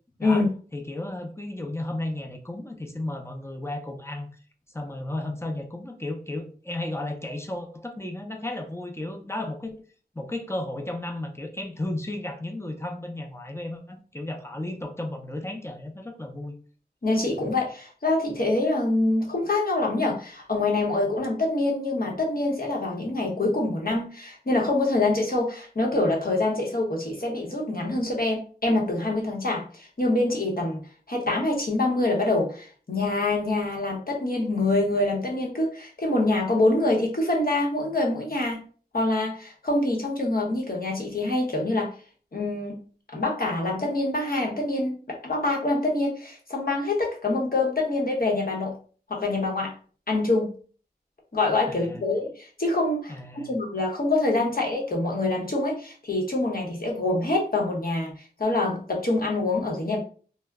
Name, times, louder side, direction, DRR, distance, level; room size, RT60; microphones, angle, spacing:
voice 1, 0.7-4.3 4.7-9.7 10.1-16.6 51.7-52.0 53.1-53.5, left 1 dB, 15° left, 4 dB, 0.5 m, -34 dB
voice 2, 17.0-30.8 31.1-38.6 38.9-41.9 42.3-42.8 43.1-48.7 49.1-49.7 50.1-50.5 51.3-53.1 53.4-58.1 58.4-60.0, left 2 dB, 60° left, -1 dB, 0.9 m, -25 dB
2.1 x 2.0 x 3.4 m, 0.42 s
wide cardioid pair, 40°, 17 cm